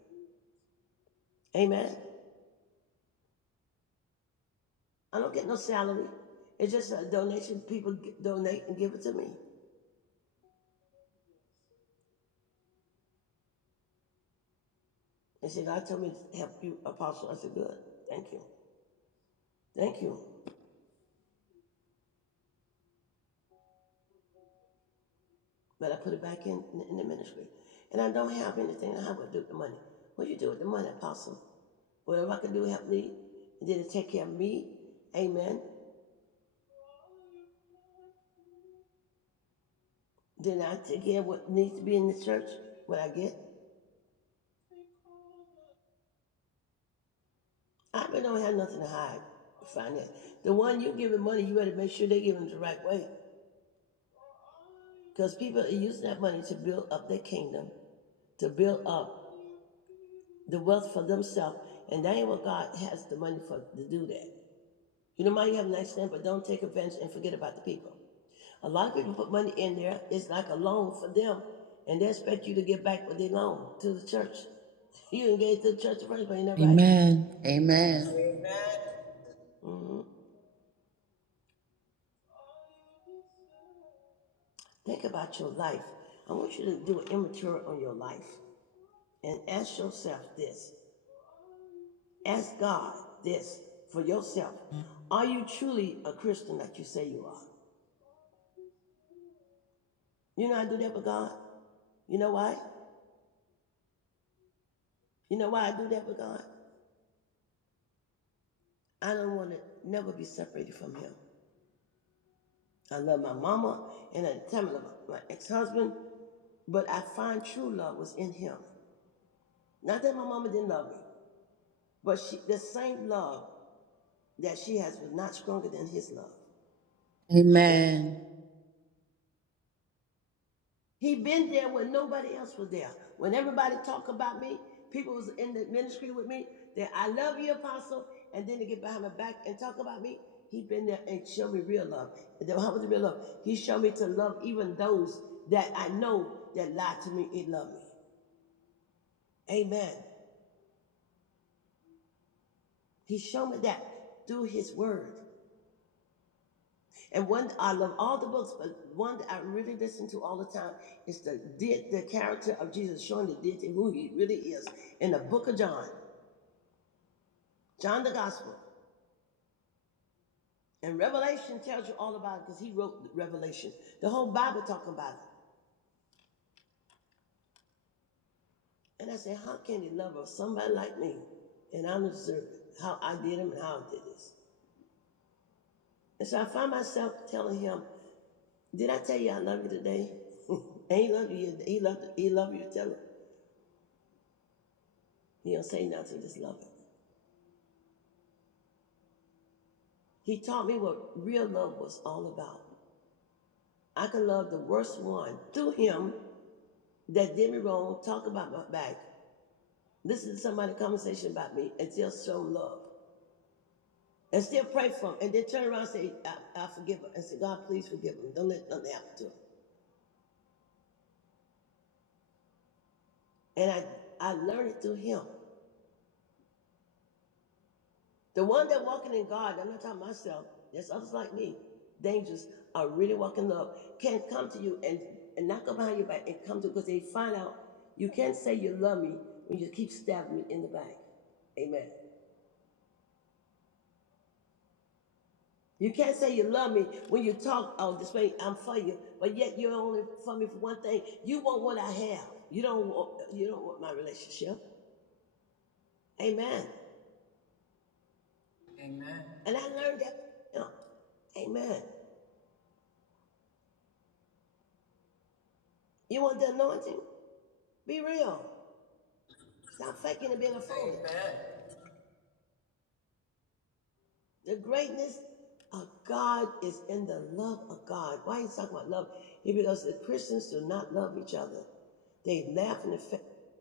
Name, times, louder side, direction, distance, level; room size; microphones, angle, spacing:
voice 1, 1.5-1.9 5.1-6.1 6.6-9.4 15.4-17.8 18.1-18.4 19.8-20.2 25.8-29.8 30.2-31.4 32.1-33.1 33.6-34.6 35.1-35.6 36.7-37.5 37.9-38.1 38.5-38.8 40.4-42.6 42.9-43.3 44.7-45.7 47.9-49.2 49.6-53.1 54.2-57.7 58.4-59.6 59.9-64.3 65.2-67.8 68.3-71.4 71.9-74.5 74.9-76.8 79.6-80.0 82.3-82.7 83.1-83.2 83.5-83.9 84.9-88.5 89.2-90.7 91.1-91.9 92.2-93.6 93.9-97.4 98.6-98.7 99.1-99.3 100.4-101.3 102.1-102.6 105.3-106.4 109.0-111.1 112.9-115.9 116.7-118.6 119.8-121.0 122.0-123.4 124.4-126.3 127.7-127.8 131.0-134.6 134.9-136.5 136.8-138.0 138.3-140.2 140.5-142.1 142.4-145.2 145.5-147.8 149.5-150.0 153.1-153.8 154.3-155.1 156.9-165.9 167.8-168.6 170.8-175.2 179.0-181.2 181.7-184.3 186.2-187.8 188.7-190.1 190.5-190.6 190.9-193.0 195.4-196.6 200.3-202.6 204.0-206.1 207.1-209.0 210.0-212.8 214.3-219.3 223.6-223.9 224.2-225.3 228.3-230.4 230.7-231.5 232.0-235.0 235.4-237.5 238.0-239.2 239.5-241.0 241.6-241.9 245.8-254.6 256.2-256.7 259.5-260.1 260.5-260.7 261.3-261.8 266.1-267.0 267.9-268.4 269.8-271.0 274.5-275.2 275.7-281.6 282.2-283.2, left 10 dB, 80° left, 1.0 m, -33 dB
voice 2, 76.6-78.0 127.3-128.1, right 5 dB, 30° right, 0.8 m, -22 dB
voice 3, 77.8-79.3 258.8-259.2 269.7-270.0 270.7-271.9, left 6 dB, 65° left, 4.8 m, -36 dB
23.5 x 23.0 x 9.9 m
cardioid pair, 125°, 29 cm